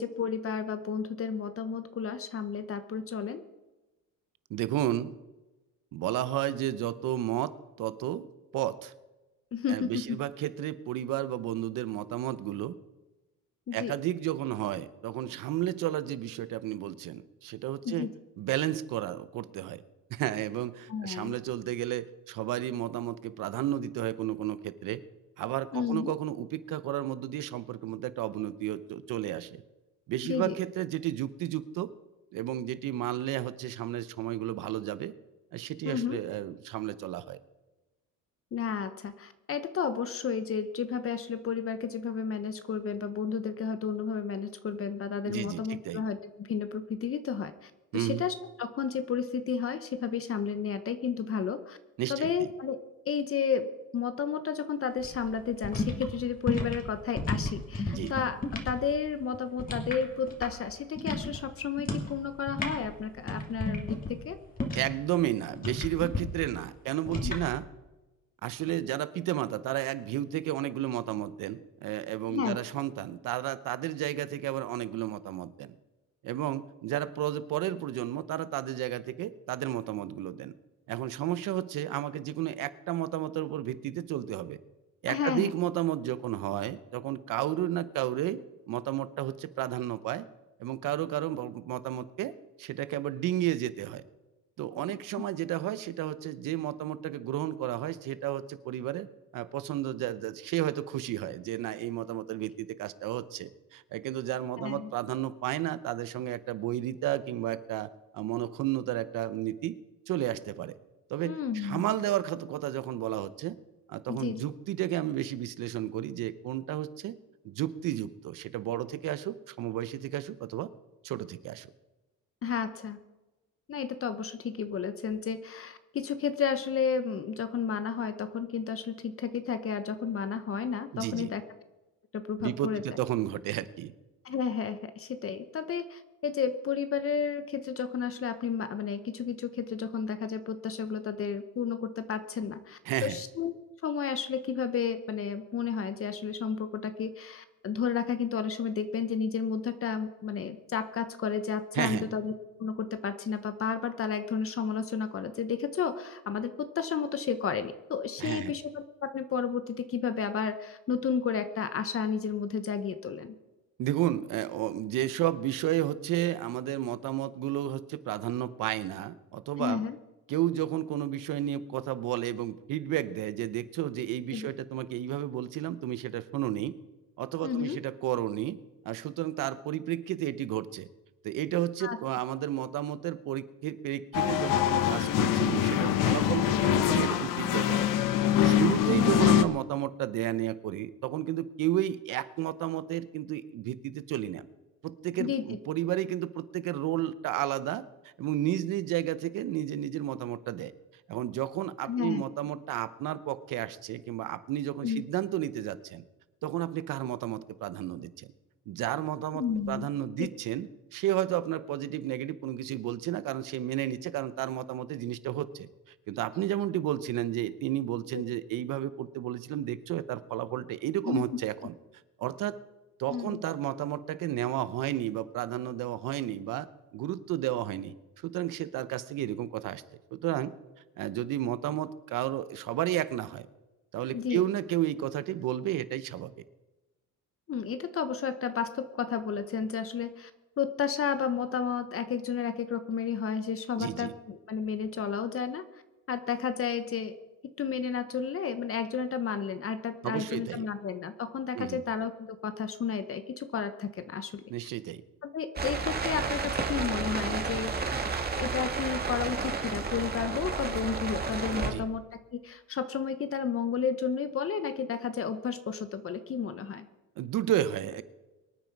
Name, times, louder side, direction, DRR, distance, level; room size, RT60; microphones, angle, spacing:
voice 1, 0.0-3.4 9.5-10.2 13.7-13.9 17.8-18.1 20.9-21.3 25.7-26.1 30.2-30.6 35.8-36.2 38.5-51.8 52.1-52.8 53.1-53.7 53.9-64.4 67.2-67.3 72.3-72.6 85.1-85.5 104.6-104.9 111.2-111.8 114.1-114.5 122.4-123.0 123.7-131.4 132.1-132.8 134.2-143.5 143.8-152.3 152.6-163.3 169.6-170.0 174.3-174.5 177.4-177.8 181.8-182.0 188.9-189.4 195.2-195.4 201.8-202.2 204.8-205.0 209.3-209.9 210.2-210.3 218.1-218.2 221.0-221.4 223.1-223.4 234.1-234.4 237.5-240.3 240.6-245.6 246.1-247.1 247.6-254.4 255.2-257.7 258.3-262.0 262.3-266.9, left 7 dB, 40° left, 11 dB, 1.0 m, -32 dB
voice 2, 4.5-5.1 5.9-7.5 7.8-8.3 8.5-8.9 9.7-12.8 13.7-18.1 18.4-19.8 20.1-25.0 25.4-29.6 30.1-31.9 32.3-35.1 35.5-37.4 45.3-46.0 47.9-48.3 52.0-52.5 57.9-58.1 64.7-67.6 68.4-75.7 76.2-80.5 80.9-84.6 85.0-88.4 88.7-90.3 90.6-92.3 92.6-94.0 94.6-99.1 99.3-109.8 110.1-110.7 111.1-113.6 113.9-117.2 117.4-120.7 121.0-121.7 130.9-131.3 132.4-133.9 142.9-143.2 151.7-152.1 158.2-158.5 163.8-169.8 170.3-176.7 177.2-178.6 178.8-180.9 181.2-194.5 194.8-197.8 198.2-200.7 201.1-206.0 206.4-208.3 208.7-215.7 216.1-221.7 222.2-222.6 223.0-227.9 228.2-229.8 230.1-230.5 231.0-233.5 233.9-236.3 243.8-244.1 250.0-250.7 251.5-251.8 254.5-255.0 261.7-261.8 267.2-268.0, right 13 dB, 75° right, 15 dB, 0.9 m, -32 dB
chocolate fountain drain, 55.0-58.8 59.1-60.7 61.0-61.4 61.8-62.1 62.4-65.0 65.6-66.2 67.1-67.4, left 2 dB, 25° left, 2.8 m, -33 dB
sound 1, 184.1-189.4, left 11 dB, 80° left, 1.0 m, -24 dB
sound 2, 255.6-261.7, right 4 dB, 30° right, 1.9 m, -32 dB
24.0 x 9.4 x 4.7 m, 1.1 s
cardioid pair, 120°, 33 cm